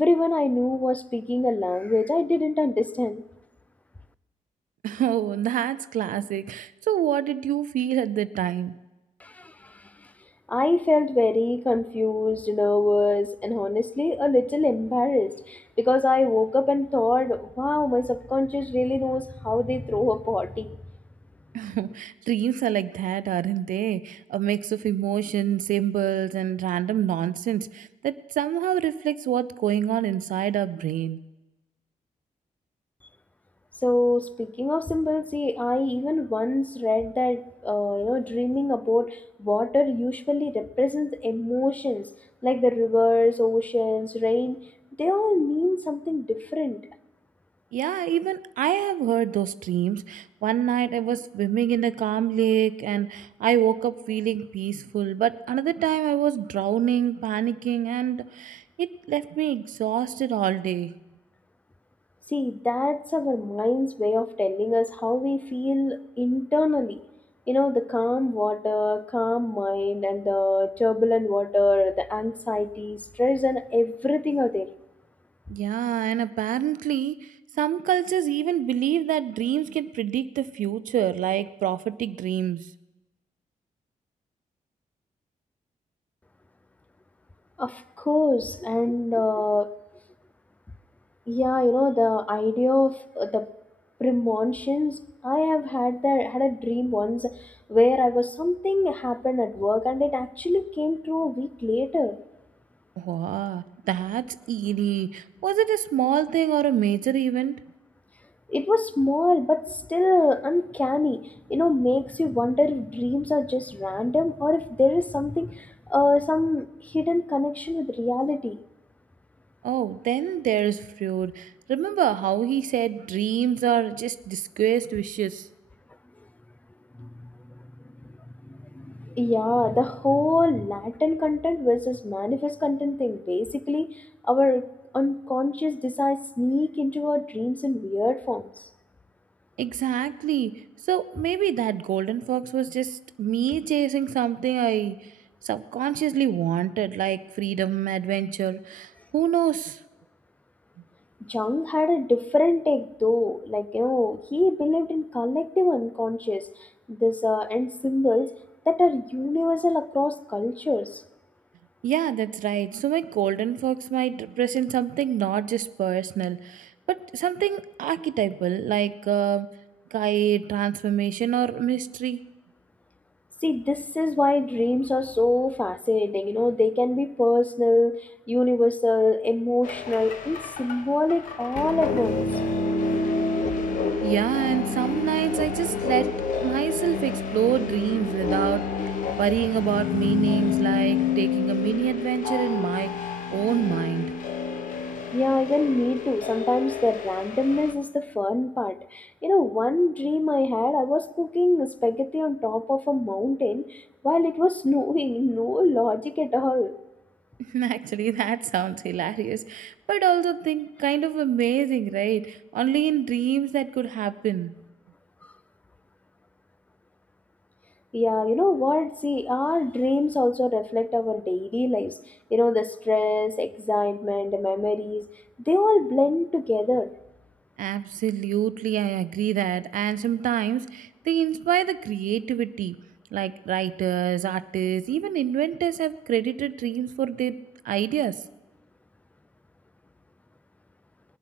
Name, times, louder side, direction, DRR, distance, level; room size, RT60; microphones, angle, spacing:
voice 1, 0.0-3.2 9.2-9.5 10.5-20.8 33.8-42.1 42.4-44.6 45.0-46.8 62.3-67.0 67.5-74.7 87.6-89.7 91.3-93.5 94.0-102.2 108.5-111.2 111.5-118.6 127.0-127.1 128.5-133.9 134.2-134.7 134.9-138.7 151.3-156.5 156.9-158.3 158.7-161.0 173.4-182.2 195.1-206.7 217.9-222.0 222.3-225.1 225.5-226.9, left 2 dB, 10° left, 16 dB, 0.5 m, -24 dB
voice 2, 4.8-8.8 21.5-31.2 47.7-60.9 75.5-77.3 77.6-82.7 103.0-107.5 119.6-125.5 139.6-140.6 140.9-145.0 145.4-149.8 161.8-169.5 169.9-172.2 184.0-186.1 186.4-188.7 189.2-194.1 207.5-214.5 227.6-232.8 233.1-237.4 237.6-238.2, right 11 dB, 85° right, 15 dB, 0.5 m, -26 dB
sound 1, 179.6-197.7, left 5 dB, 85° left, 1.1 m, -28 dB
21.0 x 7.4 x 6.0 m, 1.1 s
cardioid pair, 85°, 13 cm